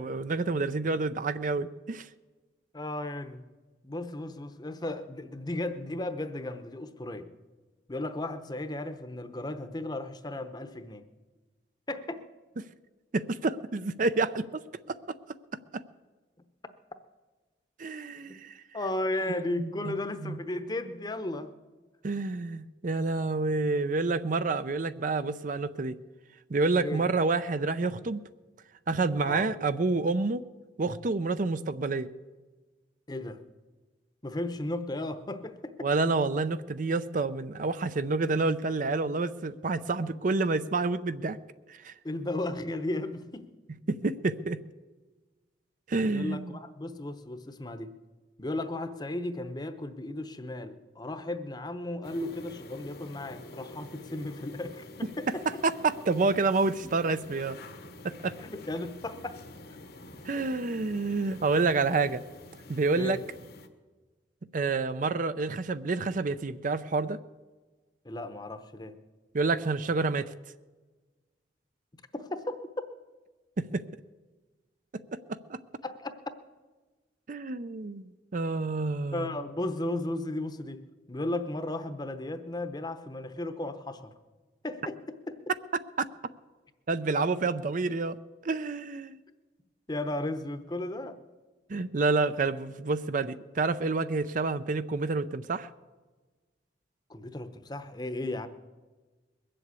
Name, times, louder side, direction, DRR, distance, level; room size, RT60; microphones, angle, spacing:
voice 1, 0.0-2.1 12.6-12.7 13.1-14.6 14.9-15.0 17.8-18.6 19.3-19.9 20.2-20.4 22.0-26.0 26.5-28.2 28.9-30.5 30.8-32.1 35.8-41.4 41.7-41.9 43.9-44.6 45.9-46.6 55.6-57.6 58.0-58.3 60.2-62.2 62.7-63.2 64.5-67.2 69.3-70.3 73.6-73.9 75.1-75.6 77.3-79.3 86.0-86.1 86.9-88.2 88.4-89.2 91.7-95.7, right 3 dB, 45° right, 13 dB, 0.5 m, -28 dB
voice 2, 2.7-3.4 3.8-7.3 7.9-11.0 11.9-12.3 18.3-18.4 18.7-21.5 26.8-27.1 29.2-29.5 33.1-33.4 34.2-35.7 42.0-43.5 46.1-47.9 48.4-55.4 58.4-59.4 62.9-63.2 68.0-69.0 72.1-72.6 75.8-76.2 79.1-80.8 81.1-84.1 84.6-85.4 89.9-91.2 97.1-98.5, left 1 dB, 25° left, 10 dB, 0.9 m, -35 dB
sound 1, 52.0-63.7, left 2 dB, 60° left, 1.2 m, -47 dB
21.5 x 7.7 x 8.2 m, 1.3 s
head